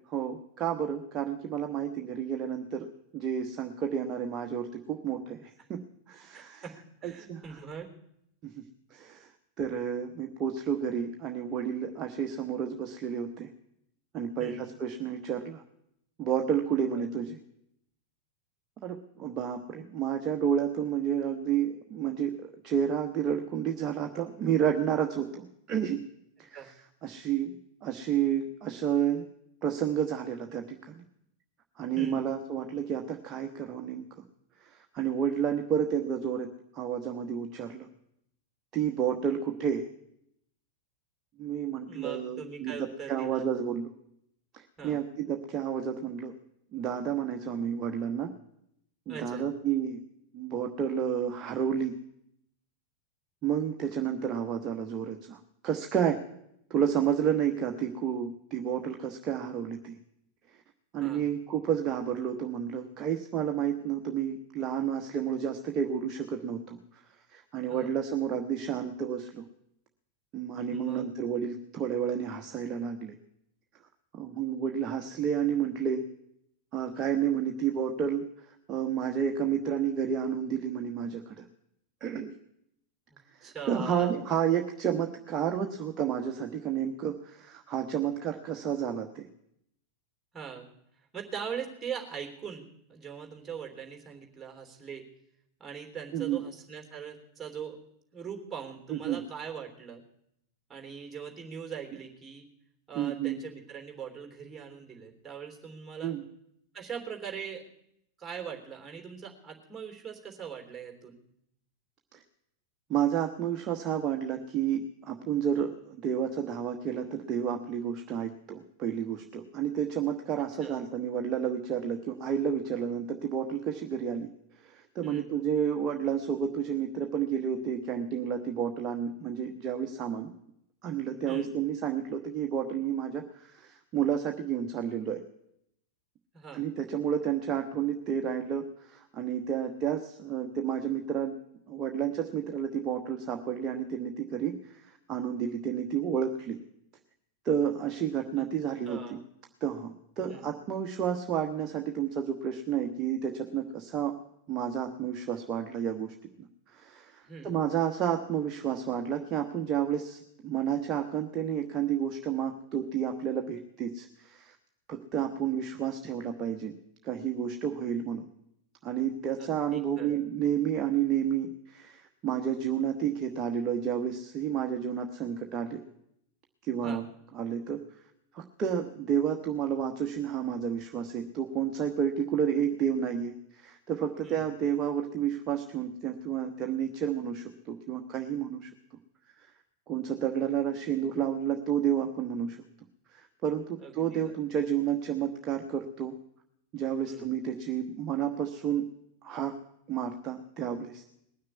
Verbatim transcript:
हो. का बरं? कारण की मला माहिती आहे घरी गेल्यानंतर जे संकट येणार आहे माझ्यावरती खूप मोठं आहे. अच्छा. मग? तर अ, मी पोहोचलो घरी आणि वडील असे समोरच बसलेले होते आणि हं. पहिलाच प्रश्न विचारला, "बॉटल कुठे?" म्हणे तुझी. अरे बापरे! माझ्या डोळ्यातून म्हणजे अगदी म्हणजे चेहरा अगदी रडकुंडीत झाला आता. मी रडणारच होतो. अच्छा. अशी अशी असं प्रसंग झालेला त्या ठिकाणी आणि हं. मला असं वाटलं, की आता काय करावं नेमकं? आणि वडिलांनी परत एकदा जोरात आवाजामध्ये उच्चारलं, "ती बॉटल कुठे आहे?" मी मग म्हटलं, तुम्ही मी काय उत्तर दबक्या दिलात? आवाजात बोललो. मी हां. अगदी दबक्या आवाजात म्हणलो, "दादा" म्हणायचो आम्ही वडिलांना. अच्छा. "दादा ती बॉटल अ, हरवली." मग त्याच्यानंतर आवाज आला जोराचा, "कसं काय? तुला समजलं नाही का ती कु ती बॉटल कसं काय हरवली ती?" आणि हां. मी खूपच घाबरलो होतो. म्हणलं, काहीच मला माहीत नव्हतं. मी लहान असल्यामुळे जास्त काही बोलू शकत नव्हतो आणि हां. वडिलांसमोर अगदी शांत बसलो. अं, आणि मग मग? नंतर वडील थोड्या वेळाने हसायला लागले. अ, मग वडील हसले आणि म्हटले, "अ, काही नाही," म्हणे, "ती बॉटल अ, माझ्या एका मित्राने घरी आणून दिली," म्हणे, "माझ्याकडं." तर हा अच्छा. हा एक चमत्कारच होता माझ्यासाठी, का नेमकं हा चमत्कार कसा झाला ते. हां. मग त्यावेळेस ते ऐकून जेव्हा तुमच्या वडिलांनी सांगितलं, हसले आणि हं, त्यांचा जो हं. हसण्यासारखा जो रूप पाहून हं, तुम्हाला हं. काय वाटलं? आणि जेव्हा ती न्यूज ऐकली, की हं, अ, हं. त्यांच्या मित्रांनी बॉटल घरी आणून दिले, त्यावेळेस तुम्हाला हं. कशाप्रकारे काय वाटलं आणि तुमचा आत्मविश्वास कसा वाढला यातून? माझा आत्मविश्वास हा वाढला, की आपण जर देवाचा धावा केला, तर देव आपली गोष्ट ऐकतो, पहिली गोष्ट. आणि ते चमत्कार असा अच्छा. झाला मी वडिलाला विचारलं किंवा आईला विचारलं नंतर, "ती बॉटल कशी घरी आली?" तर म्हणे, हं. "तुझे वडिलांसोबत तुझे मित्र पण गेले होते कॅन्टीनला ती बॉटल आण म्हणजे ज्यावेळेस सामान आणलं, त्यावेळेस हं. त्यांनी सांगितलं होतं, की ही बॉटल मी माझ्या मुलासाठी घेऊन चाललेलो आहे." हां. आणि त्याच्यामुळं त्यांच्या आठवणीत ते राहिलं आणि त्या त्याच अ, ते माझ्या मित्रा वडिलांच्याच मित्राला ती बॉटल सापडली आणि त्यांनी ती घरी आणून दिली. त्यांनी ती ओळखली. तर अशी घटना ती झाली अच्छा. होती. तर हां, तर हं. आत्मविश्वास वाढण्यासाठी तुमचा जो प्रश्न आहे, की त्याच्यातनं कसा माझा आत्मविश्वास वाढला या गोष्टीतनं. तर हं. माझा असा आत्मविश्वास वाढला, की आपण ज्यावेळेस मनाच्या आकांक्षेने एखादी गोष्ट मागतो, ती आपल्याला भेटतेच. फक्त आपण विश्वास ठेवला पाहिजे, का ही गोष्ट होईल म्हणून. आणि त्याचा अगदी अनुभव मी खरं. नेहमी आणि नेहमी माझ्या जीवनातही घेत आलेलो आहे. ज्यावेळेसही माझ्या जीवनात संकट आले किंवा हां. आले, तर फक्त "देवा तू मला वाचवशील" हा माझा विश्वास आहे. तो कोणचाही पर्टिक्युलर एक देव नाहीये. तर फक्त त्या हं. देवावरती विश्वास ठेवून त्या किंवा त्याला नेचर म्हणू शकतो किंवा काहीही म्हणू शकतो. कोणचा दगडाला शेंदूर लावलेला तो देव आपण म्हणू शकतो. परंतु तो अगदी देव खरं. तुमच्या जीवनात चमत्कार करतो, ज्यावेळेस हं. तुम्ही त्याची मनापासून हाक मारता त्यावेळेस.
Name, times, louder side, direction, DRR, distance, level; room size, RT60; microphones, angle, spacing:
voice 1, 0.1-2.9 3.1-6.6 7.0-7.6 8.4-8.6 8.9-9.3 9.6-13.5 14.1-15.6 16.2-17.4 18.8-26.0 26.4-26.7 27.0-29.3 29.6-31.0 31.8-34.0 34.6-36.5 36.7-37.9 38.7-39.9 41.4-43.9 44.5-46.3 46.7-48.3 49.1-50.0 50.3-51.9 53.4-56.2 56.7-60.0 60.9-67.0 67.3-69.5 70.3-73.1 74.1-76.1 76.7-81.4 82.0-82.3 83.4-89.3 96.1-96.4 98.9-99.2 102.9-103.4 106.0-106.2 112.9-124.3 124.6-130.3 130.8-135.2 136.5-141.3 141.7-146.6 147.4-149.2 149.6-154.2 154.5-164.6 164.9-166.8 167.0-168.3 168.8-175.8 176.6-177.0 177.3-177.8 178.3-188.7 189.4-189.5 189.9-192.6 193.1-196.2 196.7-198.9 199.2-199.6 199.9-201.0, right 8 dB, 30° right, 3 dB, 1.2 m, -31 dB
voice 2, 6.3-6.7 7.0-7.9 14.4-14.6 16.9-17.1 26.5-26.7 31.8-32.3 41.8-43.4 44.8-45.0 49.1-49.5 61.0-61.2 67.7-67.9 70.7-71.1 83.1-84.1 90.3-90.7 91.1-95.0 95.6-97.8 98.1-100.0 100.7-102.4 102.9-106.2 106.7-107.7 108.2-111.2 120.6-120.8 125.0-125.3 131.3-131.5 136.3-136.6 148.9-149.2 150.2-150.5 157.3-157.5 169.4-170.2 176.8-177.0 184.2-184.4 193.8-194.3 197.1-197.3, right 7 dB, 15° right, 2 dB, 3.3 m, -41 dB
19.5 x 6.6 x 9.6 m, 0.76 s
figure-of-eight pair, 90°, 0 cm